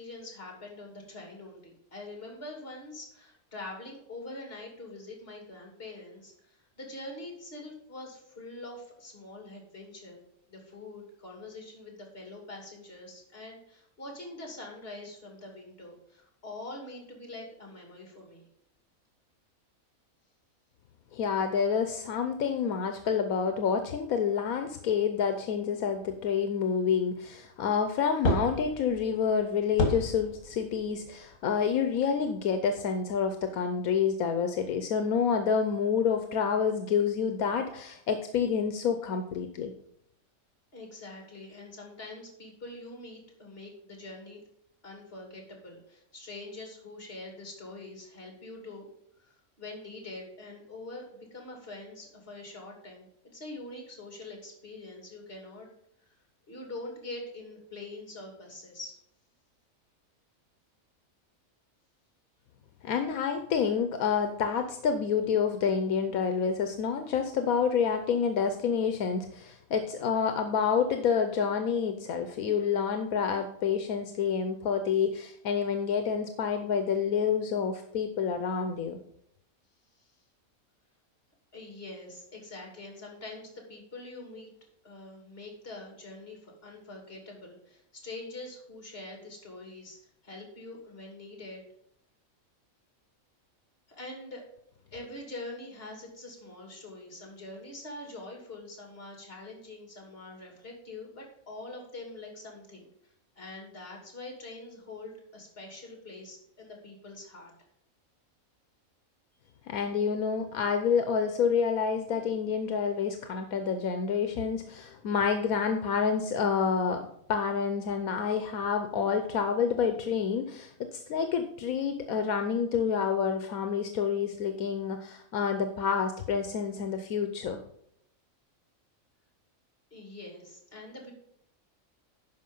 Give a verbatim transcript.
experience happened on the train only. I remember once traveling over a night to visit my grandparents. The journey itself was full of small adventure. The food, conversation with the fellow passengers, and watching the sunrise from the window all made to be like a memory for me. Yeah, there is something magical about watching the landscape that changes as the train moving uh, from mountain to river, villages to cities. Uh, you really get a sense of the country's diversity. So no other mode of travels gives you that experience so completely. Exactly, and sometimes people you meet uh, make the journey unforgettable. Strangers who share the stories help you to when needed and over become a friends for a short time. It's a unique social experience you cannot you don't get in planes or buses. And I think uh, that's the beauty of the Indian Railways. It's not just about reacting and destinations. It's uh, about the journey itself. You learn pra- patiently, empathy, and even get inspired by the lives of people around you. Yes, exactly. And sometimes the people you meet uh, make the journey f- unforgettable. Strangers who share the stories help you when needed, and every journey has its a small story. Some journeys are joyful, some are challenging, some are reflective, but all of them like something. And that's why trains hold a special place in the people's heart. And you know, I will also realize that Indian Railways connected the generations. My grandparents, uh, parents, and I have all traveled by train. It's like a treat uh, running through our family stories, linking uh, the past, present, and the future. Yes, and the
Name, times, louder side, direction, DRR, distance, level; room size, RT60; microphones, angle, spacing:
voice 1, 0.0-10.2 10.5-18.5 40.7-44.4 44.8-48.9 49.2-55.7 56.0-56.1 56.5-59.0 80.0-80.1 81.5-84.5 84.8-90.0 90.2-91.6 93.9-94.4 94.9-102.9 103.4-107.5 129.9-131.1, left 2 dB, 45° left, 1 dB, 3.0 m, -44 dB
voice 2, 21.1-39.7 62.8-79.0 109.7-127.6, left 6 dB, 80° left, 7 dB, 1.2 m, -28 dB
sound 1, 28.2-32.2 32.8-32.9 33.6-33.7, equal, 65° left, 2.4 m, -33 dB
11.5 x 5.1 x 5.4 m, 0.73 s
omnidirectional pair, 1.5 m